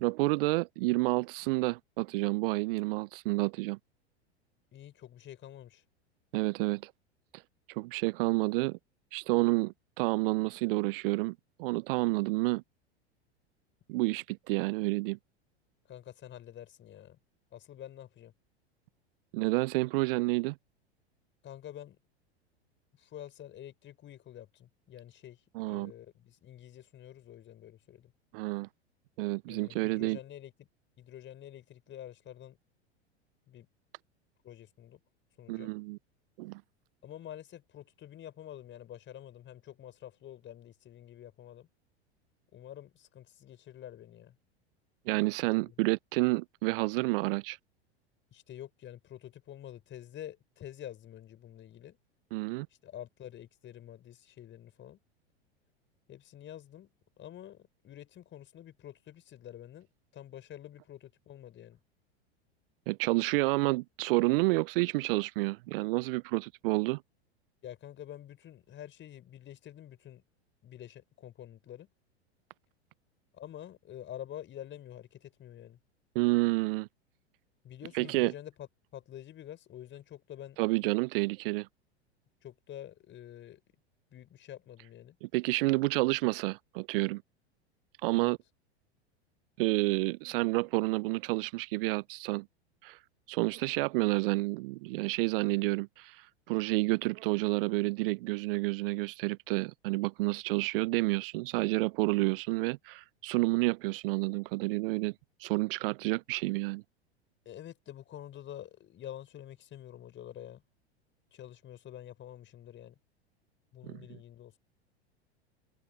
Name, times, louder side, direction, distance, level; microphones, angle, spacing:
voice 1, 0.0-3.8 6.3-6.9 7.3-7.4 7.7-8.8 9.1-12.6 13.9-15.2 19.3-20.6 25.6-25.9 28.3-28.7 29.2-30.2 35.5-36.0 36.4-36.6 45.1-47.6 52.3-52.7 62.9-67.0 76.2-76.9 77.9-78.3 80.6-81.7 85.2-87.2 88.0-88.4 89.6-92.5 92.8-93.0 93.3-105.1 105.4-106.8 113.9-114.0, right 23 dB, 55° right, 0.5 m, -29 dB
voice 2, 4.7-5.8 15.9-17.2 17.5-18.3 21.4-22.0 22.9-28.1 29.5-30.7 31.0-32.6 33.5-33.7 34.4-35.0 35.4-35.7 37.0-41.7 42.5-44.4 45.6-45.7 48.3-52.0 52.8-55.0 56.1-56.9 57.2-61.8 67.6-70.2 70.6-71.9 73.3-75.8 77.6-80.6 82.4-83.6 84.1-85.2 88.1-88.3 107.4-110.6 111.3-113.0 113.7-114.6, left 11 dB, 35° left, 6.2 m, -48 dB
hypercardioid pair, 95°, 33 cm